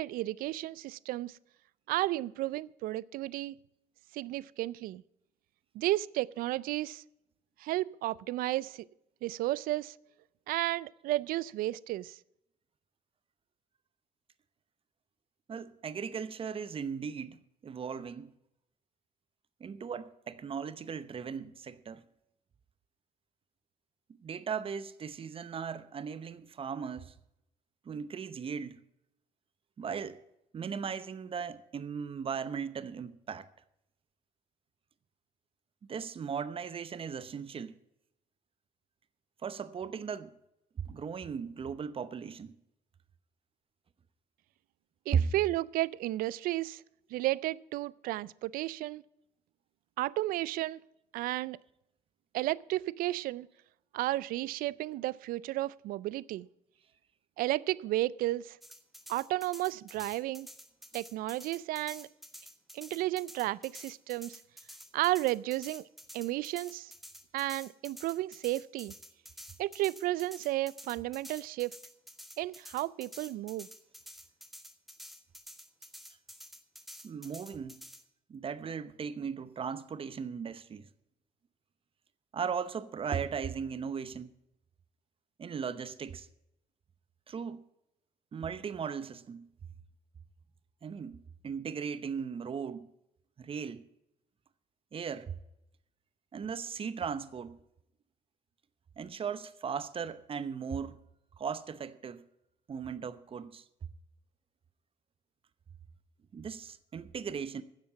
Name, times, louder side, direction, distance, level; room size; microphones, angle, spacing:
voice 1, 0.0-1.4 1.9-3.5 4.1-5.0 5.7-7.0 7.6-8.9 9.2-10.0 10.5-12.2 45.1-46.8 47.1-49.0 50.0-50.8 51.1-51.6 52.3-53.5 53.9-56.5 57.4-58.6 59.1-60.5 60.9-62.1 62.7-64.4 64.9-65.9 66.1-66.9 67.3-68.9 69.6-71.8 72.4-73.7, right 16 dB, 75° right, 0.4 m, -33 dB
voice 2, 15.5-17.4 17.6-18.3 19.6-22.0 24.2-27.1 27.9-28.8 29.8-30.2 30.5-33.5 35.8-37.7 39.4-40.3 40.8-42.5 45.1-45.3 77.0-77.8 78.3-80.9 82.3-84.3 85.4-86.3 87.3-87.6 88.3-89.5 90.8-92.9 93.4-93.9 94.9-95.4 96.3-97.6 99.0-101.0 101.4-102.2 102.7-103.6 106.3-107.6, right 6 dB, 40° right, 0.8 m, -37 dB
sound 1, 58.6-78.0, equal, ahead, 1.3 m, -50 dB
10.5 x 7.4 x 8.4 m
cardioid pair, 90°, 15 cm